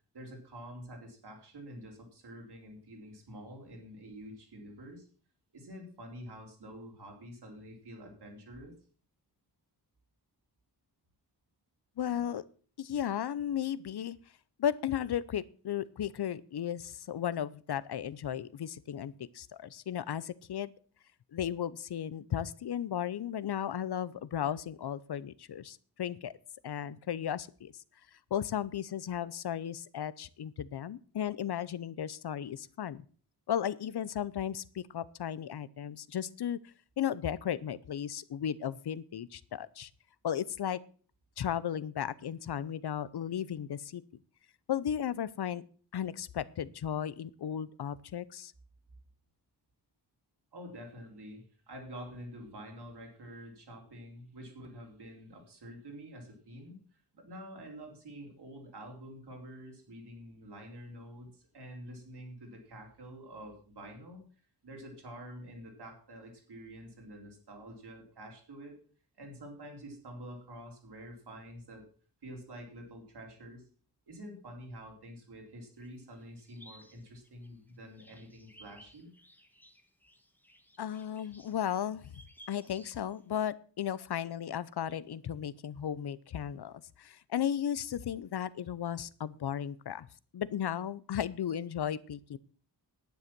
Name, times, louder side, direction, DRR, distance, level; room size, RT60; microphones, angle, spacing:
voice 1, 0.1-5.1 5.5-8.7 50.5-64.2 64.6-68.8 69.2-71.9 72.2-73.6 74.1-79.1, equal, 75° right, 1 dB, 3.9 m, -48 dB
voice 2, 12.0-12.4 12.8-14.2 14.6-20.7 21.3-26.3 26.6-27.7 28.3-33.0 33.5-36.6 37.0-39.9 40.2-40.8 41.4-44.0 44.7-45.6 45.9-48.5 80.8-82.1 82.5-90.1 90.3-92.4, left 9 dB, 70° left, 18 dB, 0.7 m, -35 dB
sound 1, 75.8-83.3, equal, 5° left, 1.2 m, -59 dB
10.5 x 9.7 x 6.0 m, 0.43 s
wide cardioid pair, 180°, 40 cm